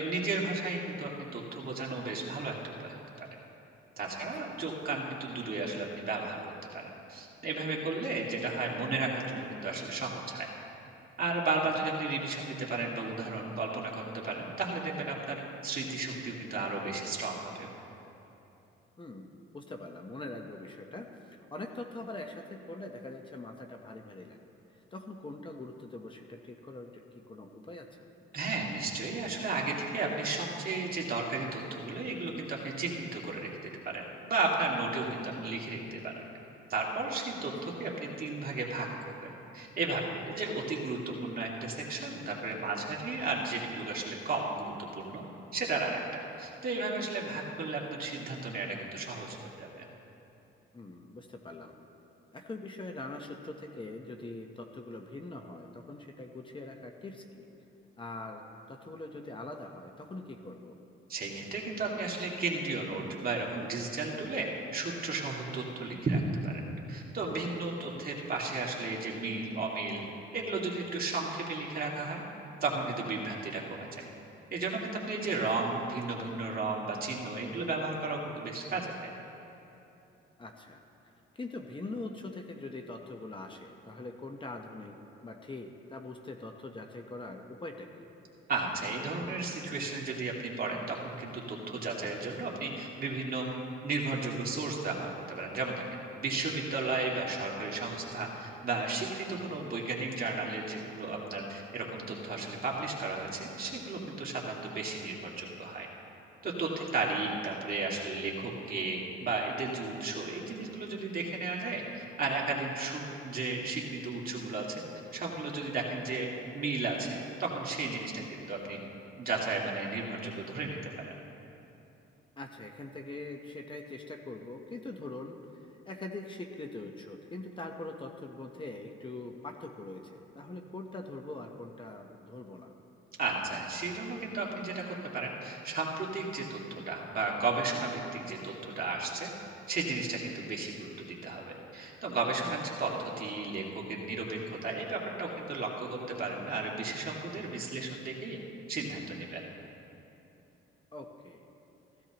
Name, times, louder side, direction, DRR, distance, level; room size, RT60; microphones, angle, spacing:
voice 1, 0.0-3.0 4.0-6.4 6.7-10.5 11.2-17.7 28.3-33.5 33.9-36.2 36.7-45.2 45.5-49.8 61.1-64.5 64.7-66.6 66.9-70.0 70.3-72.2 72.6-73.9 74.5-79.1 88.5-93.5 93.8-95.8 96.1-105.9 106.4-114.8 115.1-116.3 116.5-118.2 118.5-118.8 119.2-121.1 133.2-134.8 135.1-139.3 139.7-141.4 141.7-148.4 148.7-149.4, right 3 dB, 45° right, -2 dB, 2.1 m, -34 dB
voice 2, 19.0-19.3 19.5-24.4 24.9-28.1 35.2-35.5 50.7-51.7 52.3-57.5 58.0-60.8 67.8-68.1 75.6-75.7 80.4-80.8 81.3-85.0 85.2-87.9 106.8-106.9 122.4-125.4 125.7-132.7 142.8-143.1 150.9-151.4, left 2 dB, 25° left, 4 dB, 0.9 m, -43 dB
15.5 x 15.0 x 3.0 m, 2.9 s
cardioid pair, 90°, 20 cm